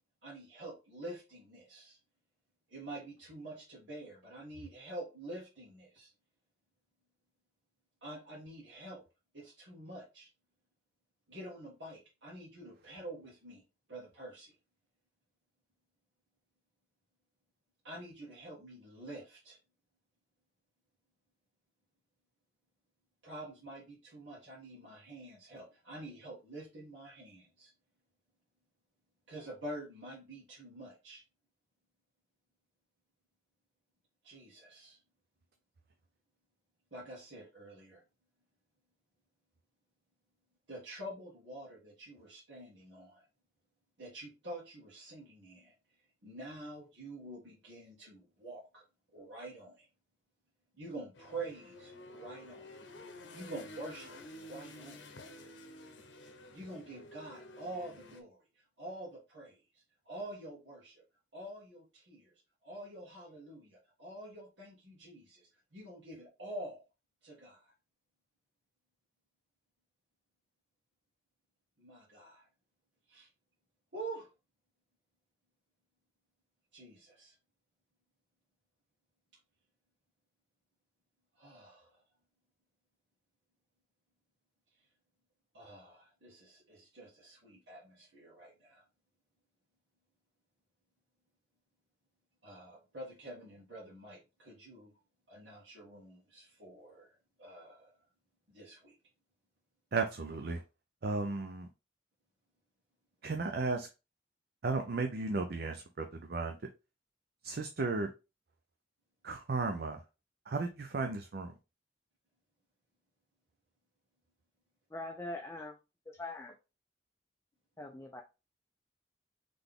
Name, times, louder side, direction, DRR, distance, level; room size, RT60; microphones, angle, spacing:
voice 1, 0.2-2.0 2.7-6.1 8.0-9.0 9.3-10.3 11.3-13.6 13.9-14.6 17.8-19.6 23.2-27.7 29.3-31.2 34.2-35.0 36.9-38.0 40.7-43.2 44.0-45.7 46.2-48.8 49.1-49.9 50.7-52.8 53.3-55.1 56.5-61.0 61.3-62.3 62.6-66.8 67.2-67.7 71.8-72.5 73.1-73.3 73.9-74.3 76.7-77.3 81.4-82.0 85.5-88.8 92.4-94.9 95.3-97.9 98.5-99.0, right 1 dB, 70° right, -6 dB, 1.6 m, -47 dB
sound 1, 51.1-58.2, left 1 dB, 70° left, 0.8 m, -51 dB
voice 2, 99.9-100.6 101.0-101.7 103.2-103.9 104.6-106.6 107.4-108.1 109.2-110.0 110.5-111.5, right 3 dB, 55° right, 5 dB, 0.5 m, -34 dB
voice 3, 114.9-115.8 116.1-116.6 117.8-118.2, left 2 dB, 15° left, 3 dB, 0.4 m, -42 dB
3.9 x 3.4 x 3.6 m, 0.28 s
head